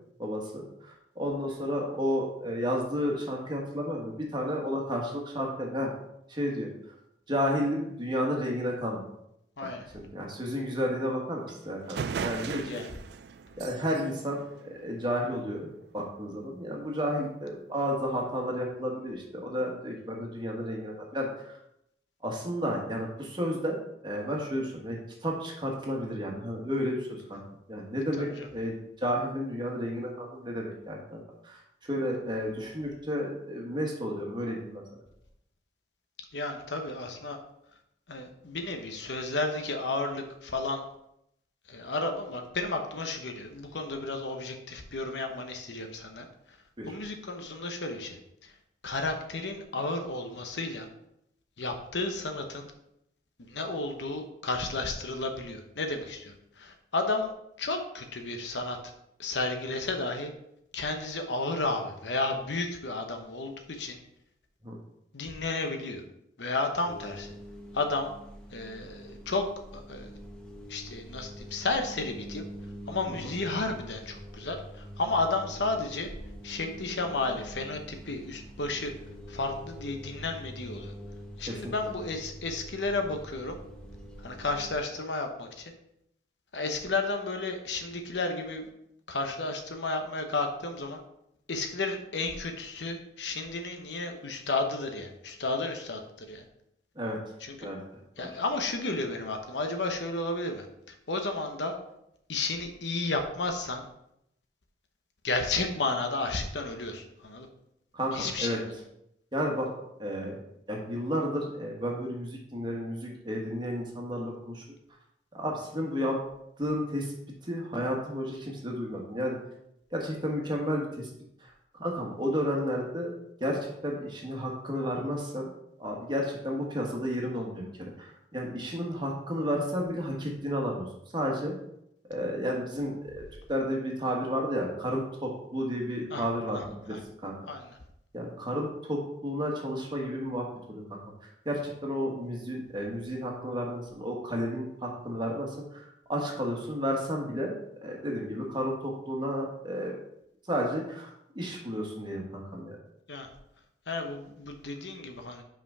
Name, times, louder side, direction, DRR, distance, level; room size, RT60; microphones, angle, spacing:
voice 1, 0.2-5.9 6.3-6.7 7.3-9.1 9.6-12.8 13.6-15.7 15.9-21.6 22.2-23.8 24.0-27.4 27.7-34.8 46.8-46.9 64.6-64.8 73.1-73.3 81.5-81.7 96.9-97.2 97.6-97.8 98.2-98.3 107.9-108.6 109.3-109.7 110.0-110.4 110.7-114.6 115.3-116.2 116.6-117.1 117.4-119.4 119.9-121.1 121.4-123.1 123.4-125.5 125.8-130.9 131.1-131.5 132.1-137.4 138.1-147.5 147.8-149.9 150.5-151.1 151.3-152.8, equal, 25° right, 0 dB, 1.4 m, -32 dB
voice 2, 9.6-9.9 12.7-12.9 28.2-28.5 36.3-37.4 38.1-40.8 41.7-46.3 46.9-48.5 48.8-50.9 51.6-52.7 53.5-57.3 57.6-58.8 59.2-60.3 60.7-64.0 65.1-66.0 66.4-67.3 67.7-68.1 68.5-69.4 69.7-70.1 70.7-72.4 72.9-76.1 76.4-78.9 79.3-80.9 81.4-83.6 84.2-85.7 86.5-88.7 89.1-91.0 91.5-96.4 97.4-97.7 98.2-100.7 101.1-101.8 102.3-103.9 105.2-107.5 108.1-108.7 136.1-136.2 136.9-137.0 137.5-137.7 153.1-153.3 153.9-155.4, left 3 dB, 90° left, 4 dB, 1.0 m, -32 dB
sound 1, 11.5-11.6 11.9-15.3, right 6 dB, 65° right, 0.3 m, -37 dB
sound 2, 66.8-84.8, equal, 5° left, 0.9 m, -45 dB
5.8 x 5.0 x 4.8 m, 0.77 s
head